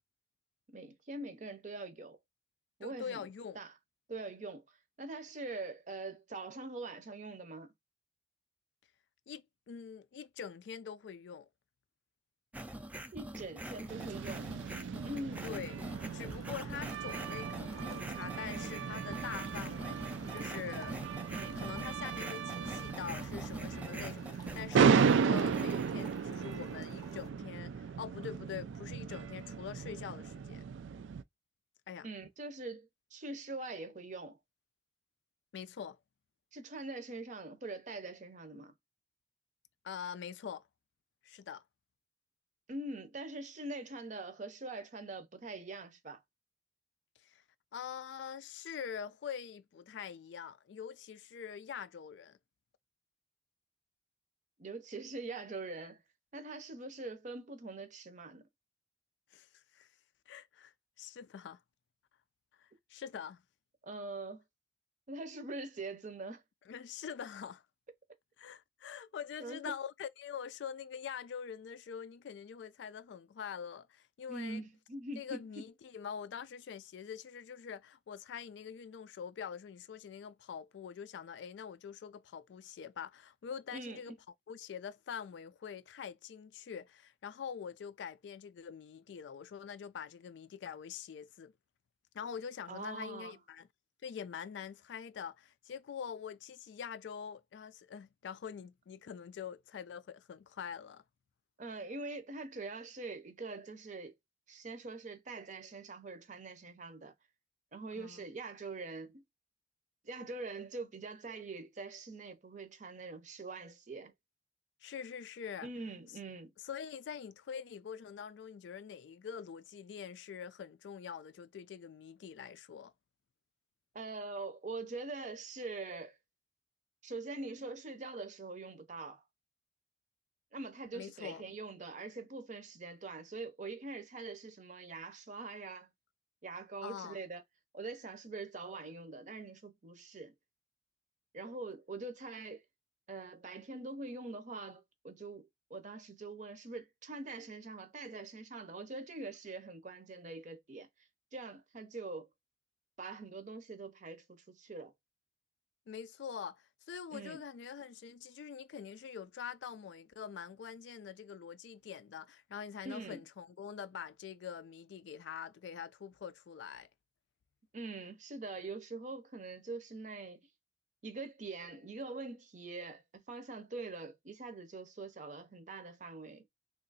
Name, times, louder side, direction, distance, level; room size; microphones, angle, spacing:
voice 1, 0.7-2.2 2.8-3.2 3.5-3.7 4.1-7.7 13.1-14.5 15.0-15.6 21.3-21.6 32.0-34.4 36.5-38.7 42.7-46.2 54.6-56.0 56.3-58.5 63.8-64.4 65.1-66.4 69.4-69.8 74.3-75.6 83.7-84.2 92.7-93.4 101.6-104.1 104.5-107.1 107.7-109.2 110.0-114.1 115.6-116.5 123.9-126.2 127.0-129.2 130.5-135.9 136.4-137.4 137.7-140.3 141.3-142.6 143.1-150.9 151.3-152.3 153.0-154.9 157.1-157.4 162.8-163.2 167.7-170.4 171.0-176.4, right 3 dB, 40° right, 0.6 m, -44 dB
voice 2, 2.8-3.6 9.3-11.5 15.4-15.8 16.1-20.0 20.3-21.0 21.6-30.7 31.9-32.1 35.5-36.0 39.8-40.7 41.2-41.6 47.2-47.4 47.7-52.4 59.3-59.9 60.3-61.6 62.6-63.4 66.7-67.6 68.4-74.6 75.2-84.2 84.5-91.5 92.1-93.7 94.0-101.0 107.9-108.2 114.8-115.7 116.6-122.9 130.9-131.5 136.8-137.2 155.9-166.9, left 7 dB, 70° left, 0.3 m, -44 dB
sound 1, 12.5-26.1, right 1 dB, 10° right, 0.3 m, -45 dB
sound 2, 13.9-31.2, right 6 dB, 85° right, 0.3 m, -34 dB
sound 3, 15.8-27.3, equal, 20° left, 0.7 m, -58 dB
2.8 x 2.4 x 3.9 m
head